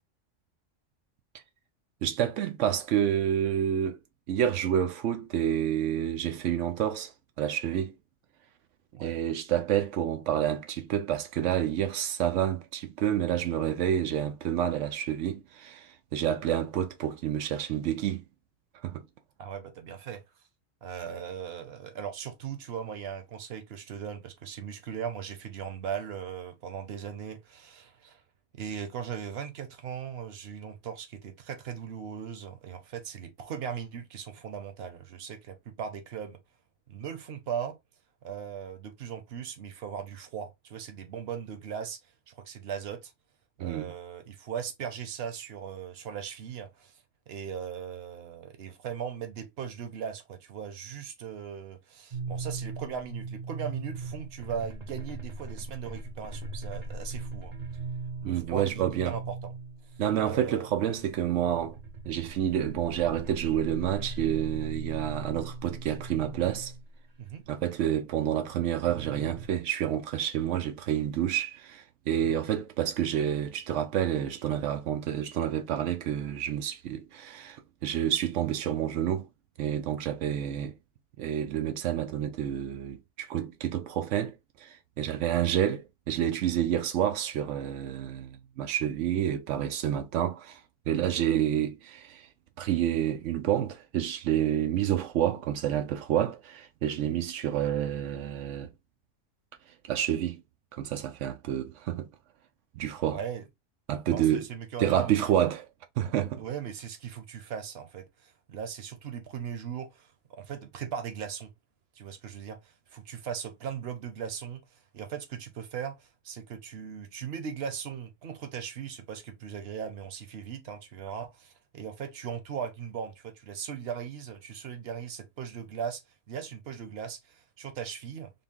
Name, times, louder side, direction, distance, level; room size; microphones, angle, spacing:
voice 1, 2.0-4.0 4.3-7.1 7.4-7.9 9.0-18.2 18.8-19.0 43.6-43.9 58.2-59.1 60.0-61.8 62.1-66.7 67.5-79.3 79.6-80.7 81.2-90.6 90.9-92.3 92.6-98.7 99.9-100.4 100.7-102.1 102.7-103.2 103.9-104.5 104.8-105.7 106.0-106.4, right 10 dB, 90° right, 0.9 m, -29 dB
voice 2, 19.4-20.2 20.8-28.2 28.5-36.4 36.9-37.8 38.2-43.1 43.6-57.5 58.2-59.5 59.9-60.7 67.2-67.4 72.2-72.3 85.0-85.2 91.0-91.1 97.1-97.2 103.1-103.5 104.1-105.2 106.4-111.5 111.9-126.0 126.3-128.3, right 8 dB, 60° right, 1.0 m, -38 dB
sound 1, 52.1-66.9 67.3-69.5, right 3 dB, 40° right, 0.7 m, -40 dB
3.7 x 2.3 x 3.6 m
omnidirectional pair, 1.2 m